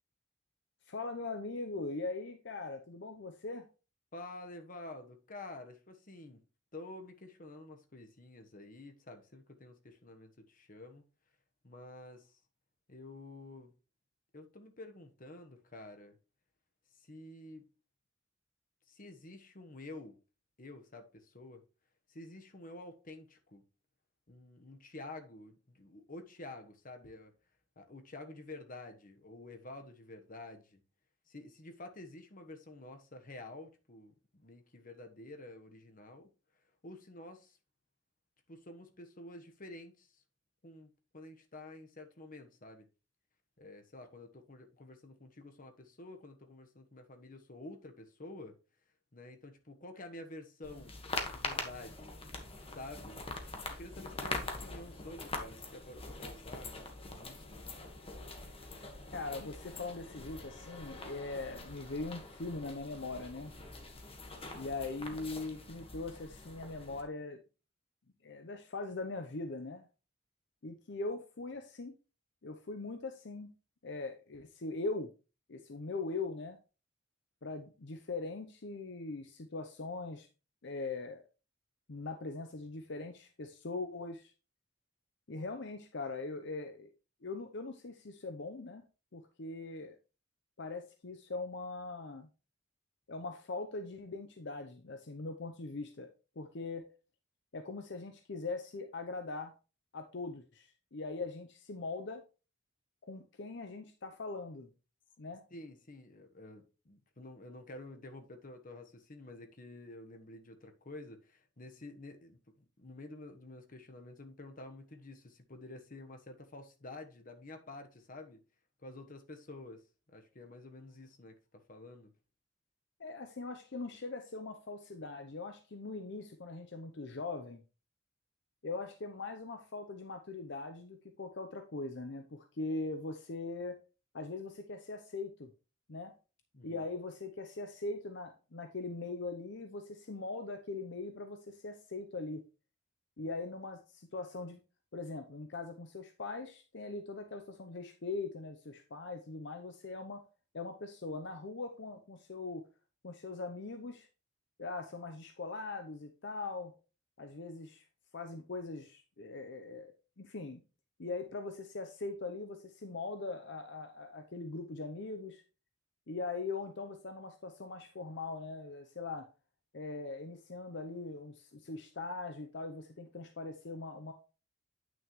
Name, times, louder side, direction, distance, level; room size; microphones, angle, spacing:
voice 1, 0.9-3.7 59.1-63.5 64.5-67.4 68.2-69.8 70.6-71.9 72.4-73.5 73.8-75.1 75.5-76.6 77.4-80.3 80.6-81.2 81.9-84.3 85.3-86.9 87.2-88.8 89.1-90.0 90.6-92.3 93.1-96.1 96.4-96.9 97.5-99.5 99.9-102.2 103.0-104.7 105.2-105.4 123.0-127.6 128.6-133.8 134.1-135.5 135.9-136.1 136.6-142.4 143.2-144.6 144.9-150.2 150.5-152.6 153.0-154.1 154.6-156.7 157.2-157.8 158.1-160.6 161.0-165.4 166.1-169.3 169.7-174.1, left 3 dB, 65° left, 0.8 m, -41 dB
voice 2, 4.1-6.4 6.7-11.0 11.6-12.4 12.9-13.7 14.3-16.2 16.9-17.6 18.9-20.2 20.6-21.6 22.1-23.6 24.3-27.3 27.8-30.8 31.3-36.3 36.8-37.6 38.5-40.2 40.6-42.9 43.6-48.6 49.1-51.0 51.3-52.2 52.7-53.2 53.7-56.8 57.1-57.6 105.5-118.4 118.8-122.1 136.5-136.8, left 2 dB, 45° left, 1.2 m, -50 dB
sound 1, 50.6-67.0, left 3 dB, 30° left, 1.5 m, -44 dB
9.3 x 6.2 x 3.1 m
head